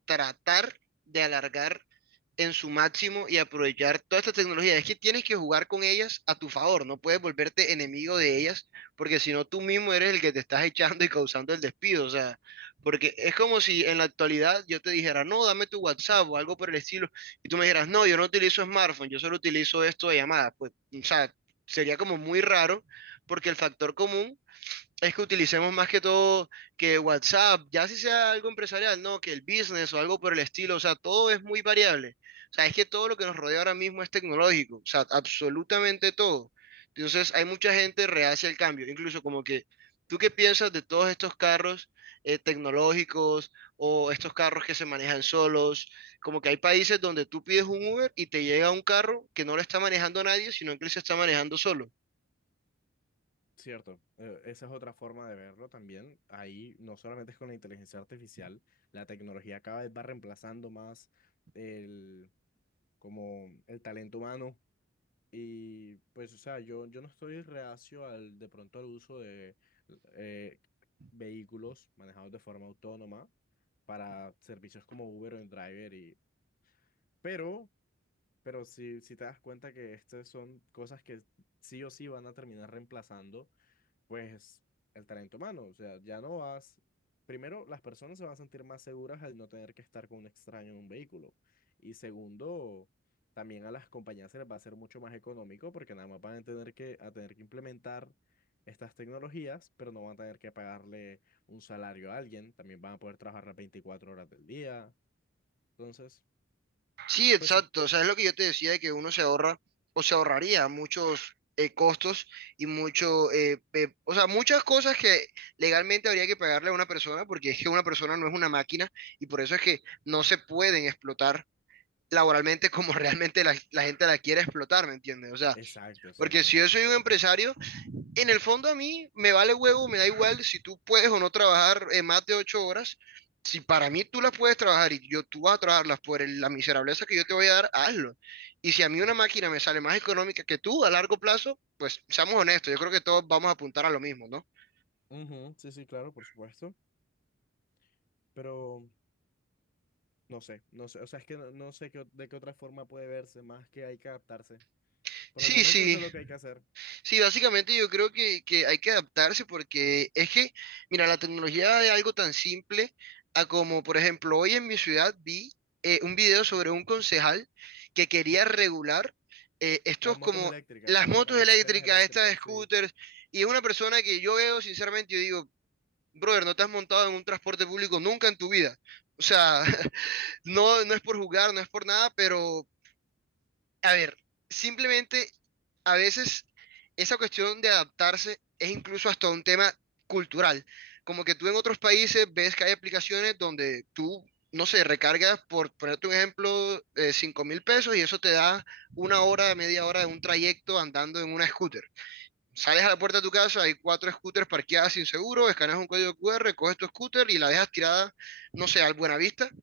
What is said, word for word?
tratar de alargar en su máximo y aprovechar toda esta tecnología. Es que tienes que jugar con ellas a tu favor, no puedes volverte enemigo de ellas, porque si no tú mismo eres el que te estás echando y causando el despido, o sea, porque es como si en la actualidad yo te dijera, no, dame tu WhatsApp o algo por el estilo, y tú me dijeras, no, yo no utilizo smartphone, yo solo utilizo esto de llamadas, pues, o sea, sería como muy raro, porque el factor común es que utilicemos más que todo que WhatsApp, ya si sea algo empresarial, no, que el business o algo por el estilo, o sea, todo es muy variable. O sea, es que todo lo que nos rodea ahora mismo es tecnológico, o sea, absolutamente todo. Entonces, hay mucha gente reacia al cambio, incluso como que, ¿tú qué piensas de todos estos carros eh, tecnológicos o estos carros que se manejan solos? Como que hay países donde tú pides un Uber y te llega un carro que no lo está manejando nadie, sino que él se está manejando solo. Cierto, eh, esa es otra forma de verlo también. Ahí no solamente es con la inteligencia artificial, la tecnología cada vez va reemplazando más el, como el talento humano. Y pues, o sea, yo, yo no estoy reacio al, de pronto al uso de eh, vehículos manejados de forma autónoma para servicios como Uber o InDriver. Y, pero, pero si, si te das cuenta que estas son cosas que sí o sí van a terminar reemplazando, pues, el talento humano. O sea, ya no vas... Primero, las personas se van a sentir más seguras al no tener que estar con un extraño en un vehículo. Y segundo, también a las compañías se les va a hacer mucho más económico porque nada más van a tener que, a tener que implementar estas tecnologías, pero no van a tener que pagarle un salario a alguien. También van a poder trabajar las veinticuatro horas del día. Entonces... Sí, exacto. Pues, o sea, es lo que yo te decía de que uno se ahorra o se ahorraría muchos... Eh, costos y mucho, eh, eh, o sea, muchas cosas que legalmente habría que pagarle a una persona, porque es que una persona no es una máquina y por eso es que no se pueden explotar laboralmente como realmente la, la gente la quiere explotar, ¿me entiendes? O sea, exacto, exacto. Porque si yo soy un empresario, en el fondo a mí me vale huevo, me da igual si tú puedes o no trabajar eh, más de ocho horas. Si para mí tú las puedes trabajar y yo tú vas a trabajarlas por el, la miserableza que yo te voy a dar, hazlo. Y si a mí una máquina me sale más económica que tú a largo plazo, pues seamos honestos, yo creo que todos vamos a apuntar a lo mismo, ¿no? Uh-huh, sí, sí, claro, por supuesto. Pero no sé, no sé, o sea, es que no, no sé qué, de qué otra forma puede verse, más que hay que adaptarse. Por sí, sí. Eso es lo que hay que hacer. Sí, básicamente yo creo que, que hay que adaptarse porque es que, mira, la tecnología es algo tan simple a como, por ejemplo, hoy en mi ciudad vi eh, un video sobre un concejal que quería regular eh, estos las como eléctricas, las motos eléctricas, eléctricas, estas scooters, sí. Y es una persona que yo veo, sinceramente, yo digo, brother, no te has montado en un transporte público nunca en tu vida. O sea, no, no es por jugar, no es por nada, pero, a ver, simplemente a veces esa cuestión de adaptarse es incluso hasta un tema cultural. Como que tú en otros países ves que hay aplicaciones donde tú, no sé, recargas, por ponerte un ejemplo, eh, cinco mil pesos y eso te da una hora, media hora de un trayecto andando en una scooter. Sales a la puerta de tu casa, hay cuatro scooters parqueadas sin seguro, escaneas un código Q R, coges tu scooter y la dejas tirada, no sé, al Buenavista,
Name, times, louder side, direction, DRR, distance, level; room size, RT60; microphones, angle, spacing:
voice 1, 0.1-0.7 1.1-1.8 2.4-21.3 21.7-24.3 24.6-39.6 40.1-51.9 107.0-109.6 110.0-111.3 111.6-121.4 122.1-125.6 126.2-132.9 133.4-141.5 141.8-144.4 155.0-156.0 156.8-165.5 165.8-170.5 170.9-175.5 176.2-182.6 183.8-184.1 184.5-185.3 185.9-186.4 187.0-189.7 190.1-194.2 194.5-202.3 202.6-209.6, right 7 dB, 55° right, 0.6 m, -26 dB
voice 2, 53.6-58.6 58.9-61.3 61.5-62.3 63.0-64.6 65.3-69.5 69.9-70.6 71.1-73.3 73.9-76.1 77.2-77.7 78.4-81.2 81.6-83.7 84.1-84.6 84.9-86.7 87.3-91.3 91.8-92.9 93.4-98.1 98.7-104.9 105.8-106.2 107.4-107.5 125.5-126.5 145.1-146.7 148.4-148.9 150.3-154.6 155.3-156.6 170.0-171.0 171.2-172.7, left 3 dB, 45° left, 1.1 m, -45 dB
open air
head